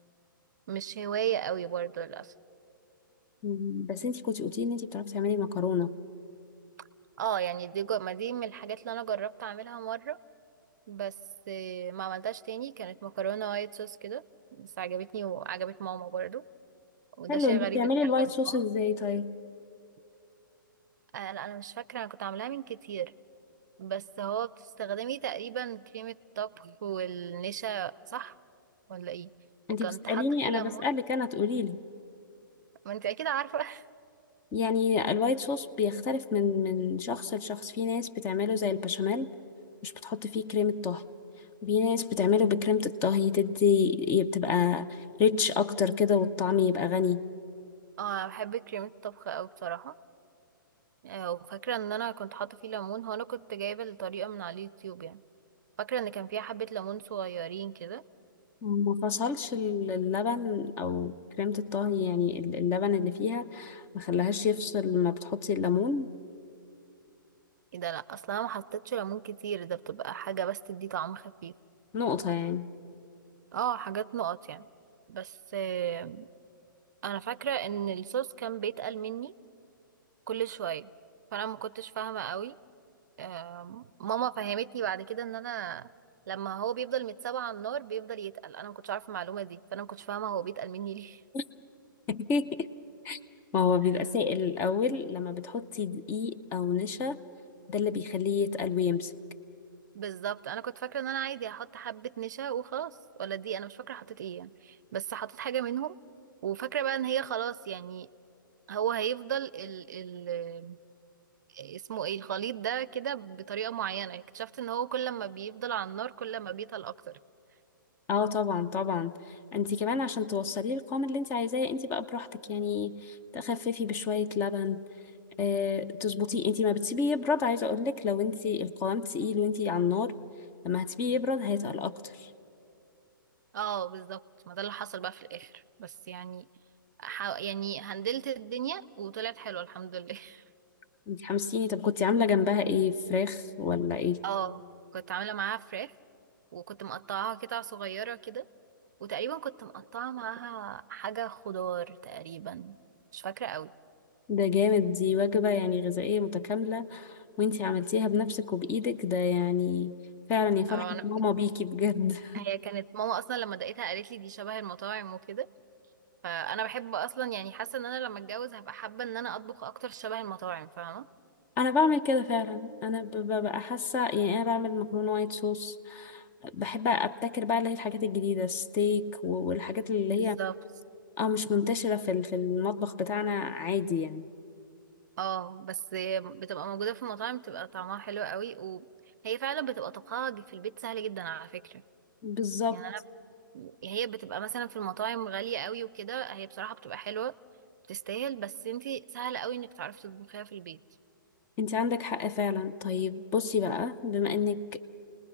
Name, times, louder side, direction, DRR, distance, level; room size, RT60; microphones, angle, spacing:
voice 1, 0.7-2.3 7.2-10.2 10.9-11.2 11.5-14.2 14.5-16.4 17.2-17.9 18.2-18.6 21.1-23.1 23.8-28.3 28.9-29.3 29.8-30.9 32.8-33.8 48.0-49.9 51.0-55.2 55.8-58.0 67.7-71.5 73.5-74.6 75.1-76.3 77.0-79.3 80.3-80.9 81.3-82.6 83.2-85.9 86.3-91.2 99.9-106.0 106.4-108.1 108.7-110.8 111.5-117.1 133.5-134.2 134.5-136.5 137.0-140.4 144.2-144.6 144.9-145.9 146.5-148.5 149.0-152.8 153.1-153.7 160.7-161.0 162.3-165.5 166.2-171.1 180.2-180.6 185.2-188.9 189.2-191.8 192.7-193.0 193.5-197.3 197.9-200.8, right 9 dB, 55° right, 19 dB, 0.5 m, -35 dB
voice 2, 3.4-5.9 17.3-19.3 29.7-31.8 34.5-39.3 39.8-41.0 41.6-47.2 58.6-66.1 71.9-72.7 91.3-91.4 92.1-92.7 93.0-93.2 93.5-97.2 97.7-99.1 118.1-119.1 119.5-124.8 125.4-130.1 130.6-131.9 132.2-132.3 141.1-144.2 154.3-160.0 160.3-162.4 171.6-180.4 181.2-184.3 192.2-192.8 201.6-204.8, left 6 dB, 20° left, 12 dB, 0.5 m, -28 dB
28.5 x 20.0 x 5.8 m, 2.7 s
figure-of-eight pair, 125°, 12 cm